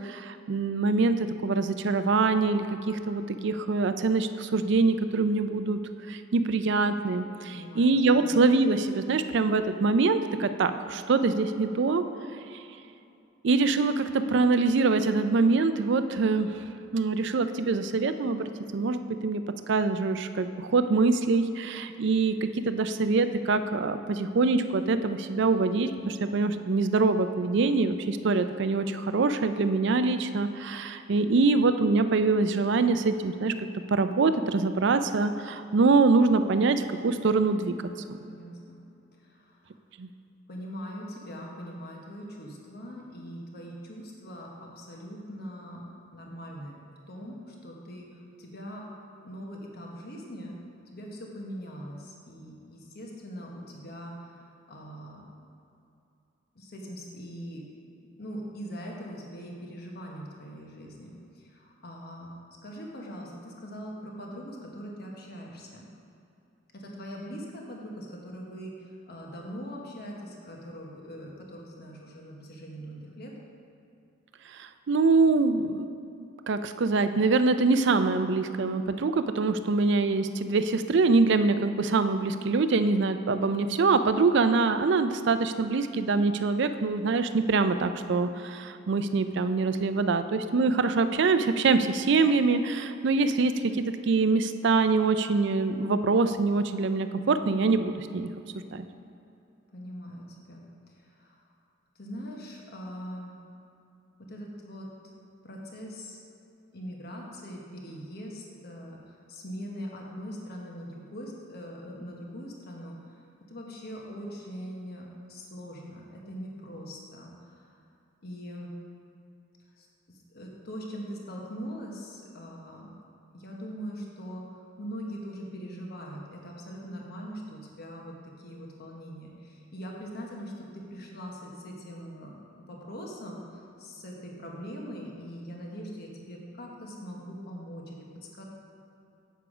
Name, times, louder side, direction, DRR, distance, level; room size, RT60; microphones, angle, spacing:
voice 1, 0.0-5.8 6.1-12.0 13.4-16.6 16.9-33.5 33.9-37.7 38.1-38.2 40.0-40.1 74.5-75.9 76.1-98.3 98.7-98.8, right 3 dB, 65° right, 10 dB, 0.4 m, -24 dB
voice 2, 7.5-8.3 38.3-38.8 39.2-39.7 40.5-46.8 47.1-48.0 48.4-48.9 49.2-50.6 50.9-54.4 54.7-55.2 56.5-57.7 58.2-62.3 62.6-65.8 66.7-73.3 99.7-100.6 101.2-101.4 101.9-103.3 104.2-104.9 105.4-106.2 106.7-113.0 113.5-117.8 118.2-118.7 119.8-119.9 120.3-122.9 123.3-124.4 124.8-128.1 128.4-132.3 132.7-138.5, equal, 55° left, -1 dB, 1.2 m, -41 dB
8.1 x 7.0 x 4.9 m, 2.7 s
head